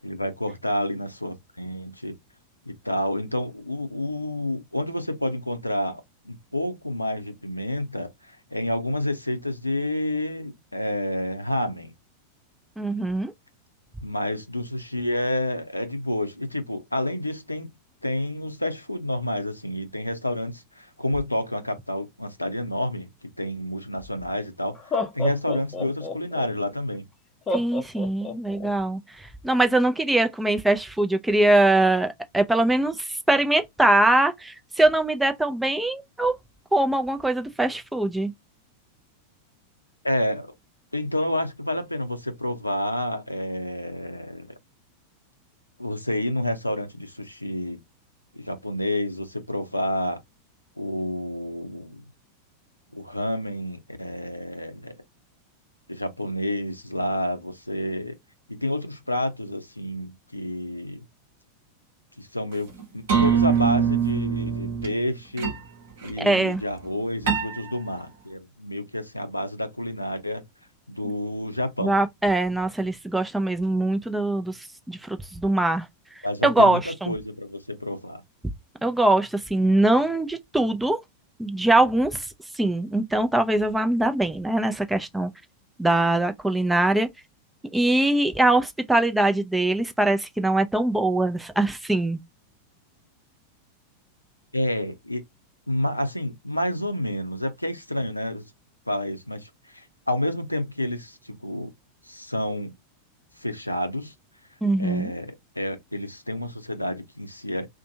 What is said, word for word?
ele vai cortar ali na sua frente e tal. Então, o, o, onde você pode encontrar um pouco mais de pimenta é em algumas receitas de é, ramen. Uhum. Mas do sushi é, é de boas. E, tipo, além disso, tem, tem os fast food normais, assim. E tem restaurantes, como o Tóquio é uma capital, uma cidade enorme, que tem multinacionais e tal, tem restaurantes de outras culinárias lá também. Sim, sim, legal. Não, mas eu não queria comer em fast food, eu queria é, pelo menos experimentar. Se eu não me der tão bem, eu como alguma coisa do fast food. É, então eu acho que vale a pena você provar, é, você ir num restaurante de sushi japonês, você provar o, o ramen é, japonês lá, você... E tem outros pratos, assim, que, que são meio, todos à base de, de peixe, de, É, de arroz e frutos do mar, que é meio que assim a base da culinária do Japão. já, é, nossa, eles gostam mesmo muito do- dos, de frutos do mar. Mas Eu tem muita gosto. coisa para você provar. Eu gosto, assim, não de tudo, de alguns sim. Então talvez eu vá me dar bem, né, nessa questão da, da culinária. E a hospitalidade deles parece que não é tão boa assim. É, e, ma- assim, mais ou menos. É porque é estranho, né? Falar isso, mas ao mesmo tempo que eles, tipo, são fechados, Uhum. é, é, eles têm uma sociedade que em si é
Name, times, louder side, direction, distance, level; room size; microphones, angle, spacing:
voice 1, 0.0-2.2 2.7-11.9 14.0-17.7 18.0-27.1 40.0-40.5 40.9-44.5 45.8-47.8 48.3-50.2 50.8-52.0 52.9-54.9 55.9-58.2 58.5-61.0 62.2-65.5 66.0-70.4 70.9-72.0 76.2-78.2 94.5-95.2 95.7-98.4 98.9-101.7 102.0-102.7 103.4-104.1 104.8-107.7, left 1 dB, 85° left, 0.5 m, -29 dB
voice 2, 12.8-13.3 27.5-36.4 36.7-38.3 66.2-66.6 71.8-74.6 74.9-75.9 76.4-77.1 78.8-81.0 81.4-82.3 82.6-85.3 85.8-87.1 87.7-92.2 104.6-105.1, right 2 dB, 5° right, 0.5 m, -22 dB
Laughter, 24.0-24.1 24.7-26.5 27.5-28.7, left 2 dB, 20° left, 0.8 m, -29 dB
sound 1, 62.7-62.8 63.1-65.1 65.4-65.7 66.0-66.4 67.2-67.8, right 7 dB, 60° right, 0.9 m, -23 dB
2.6 x 2.1 x 2.7 m
figure-of-eight pair, 90°, 0 cm